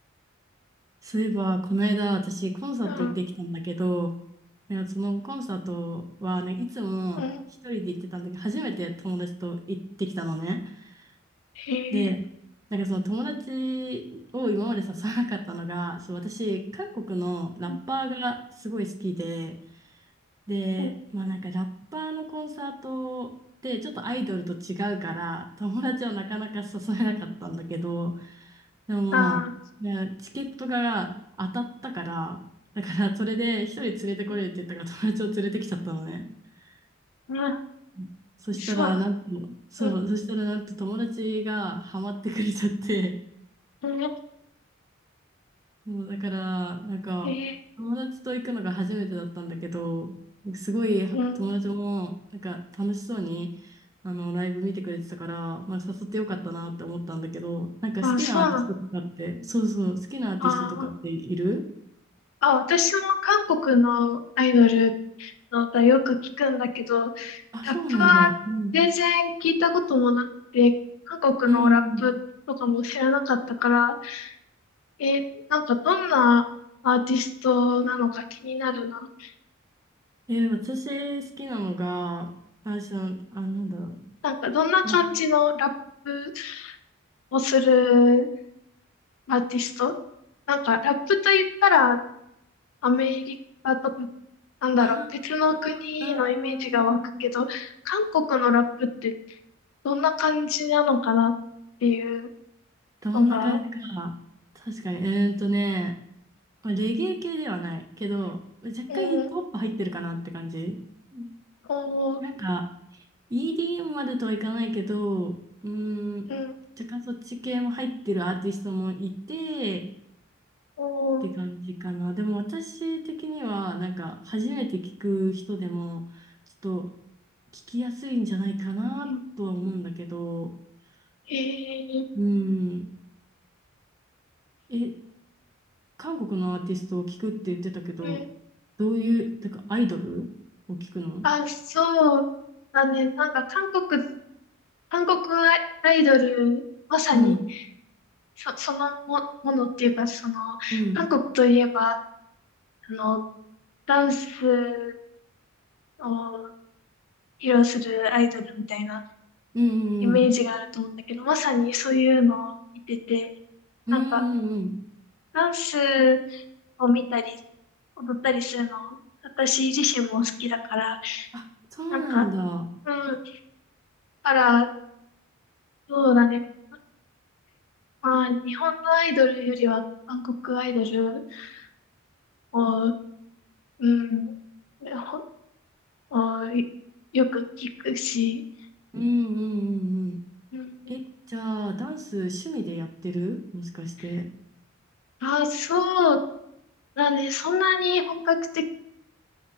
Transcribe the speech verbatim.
そういえば、この間、私、コンサート行ってきたんだけど、なんかそのコンサートは、ね、いつも一人で行ってたんだけど、初めて友達と行ってきたのね。へえ、で、なんかその友達を今まで誘わなかったのが、そう、私、韓国のラッパーがすごい好きで、で、まあなんかラッパーのコンサートってちょっとアイドルと違うから、友達はなかなか誘えなかったんだけど、でももあう、ねチケットが当たったから、だからそれで一人連れてこれるって言ったから友達を連れてきちゃったのね。ー、あ、そしたら、なそう。んと、そう、そしたらなんと友達がハマってくれちゃって、うん、もうだから、なんか、え友達と行くのが初めてだったんだけど、すごいー、うん、友達も、なんか楽しそうに、あの、ライブ見てくれてたから、まあ、誘ってよかったなって思ったんだけど、なんか好あ、きなアーティストとそうなの。かって、そうそう、好きなアーティストとかってあいる？あ、私も韓国のアイドルの歌よく聞くんだけど、ラッあ、そうなんだ。うプはん。全然聞いたこともなくて、韓国うのラッん。プとかも知らなかったから、えーなんかどんなアーティストなのか気になるな。えー、私好きなのが、あ、しあ、あ、なんだろう。なんかどんな感じのラップをするアーティスト。なんかラップと言ったらアメリカとか、なんだろう、別の国のイメージが湧くけど、韓国のラップってどんな感じなのかなっていうのどんな感じが、か。確かに。えーっとね、まあ、レゲエ系ではないけど、若干ヒップホップ入ってるかなって感じ。こなんか、イーディーエム までとはいかないけど、うーう、ん、うん、若干そっち系も入ってるアーティストもいて、ってお感じかな。でも私的には、なんか、初めて聞く人でも、ちょっと、聞きやすいんじゃないかなとは思うんだけど、えうー、ん、え、韓国のアーティストを聞くって言ってたけど、うん、どういう、てかアイドルを聞くの？あ、そうだね。なんか韓国、韓国アイドル、まさにうん、そ、そのも、ものっていうか、その、うん、韓国といえば、あの、ダンスを披露するアイドルみたいなうん、イメージがあると思うんだけど、まさにそういうのを見てて、うん、なんか、うん、ダンスを見たり、踊ったりするの、私自身も好きだから、あ、そうなんなんか、だ。うん、あら、そうだね。まあ、日本のアイドルよりは韓国アイドルを、うん、ほをよく聞くし、うんうんうんうん。うん、え、じゃあ、ダンス趣味でやってるもしかして？あ、そうだね。そんなに本格的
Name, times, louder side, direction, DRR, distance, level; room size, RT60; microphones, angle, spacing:
voice 1, 1.0-4.1 4.7-7.2 7.6-10.6 11.9-12.2 12.7-19.6 20.5-23.3 23.6-28.6 28.9-29.4 29.8-31.1 31.4-32.4 32.8-36.3 38.0-38.1 38.4-43.1 45.9-47.3 47.8-50.1 50.4-53.8 54.0-58.5 58.9-61.6 67.5-68.8 71.5-72.0 80.3-82.3 82.6-84.0 84.8-85.0 94.8-97.1 103.0-104.1 104.6-105.9 106.6-110.8 111.1-111.3 112.2-112.6 113.3-115.4 115.6-116.3 116.8-119.8 121.2-126.3 126.6-126.9 127.5-129.1 129.4-130.5 132.1-132.9 134.7-134.9 136.0-138.2 138.8-140.3 140.7-141.3 147.1-147.4 150.7-151.0 159.5-160.2 163.9-164.7 171.3-171.4 171.7-172.7 188.9-190.2 190.9-191.0 191.3-194.3, right 1 dB, 15° right, 6 dB, 0.4 m, -29 dB
voice 2, 11.6-12.1 17.7-17.8 20.8-20.9 29.1-29.5 37.3-37.6 38.6-39.0 39.8-39.9 43.8-44.1 47.2-47.6 51.1-51.4 58.0-58.7 60.4-60.9 62.4-64.9 65.2-68.3 68.7-70.3 70.5-70.7 71.1-72.1 72.6-74.3 75.0-75.2 75.5-76.4 76.8-79.3 84.2-85.7 86.1-86.8 87.3-88.3 89.3-89.9 90.5-92.0 92.8-93.3 93.6-94.1 94.6-99.1 99.8-101.3 101.8-102.3 103.1-103.6 108.9-109.3 111.7-112.2 116.3-116.5 120.8-121.3 129.1-129.2 131.3-132.0 138.0-138.2 141.2-142.2 142.7-144.0 144.9-146.6 146.9-147.3 148.4-152.0 152.9-153.2 153.9-154.9 156.0-156.5 157.4-159.0 160.0-162.5 162.9-163.3 163.9-164.2 165.3-166.4 166.8-167.4 168.0-169.0 169.4-171.3 171.9-172.3 172.9-173.2 174.2-174.7 175.9-176.4 178.0-179.8 180.1-181.6 182.5-182.9 183.8-184.3 184.8-185.2 186.1-186.6 187.1-188.4 190.5-190.8 195.2-196.2 197.0-198.6, left 6 dB, 80° left, 9 dB, 0.3 m, -23 dB
5.6 x 3.8 x 2.3 m, 0.77 s
head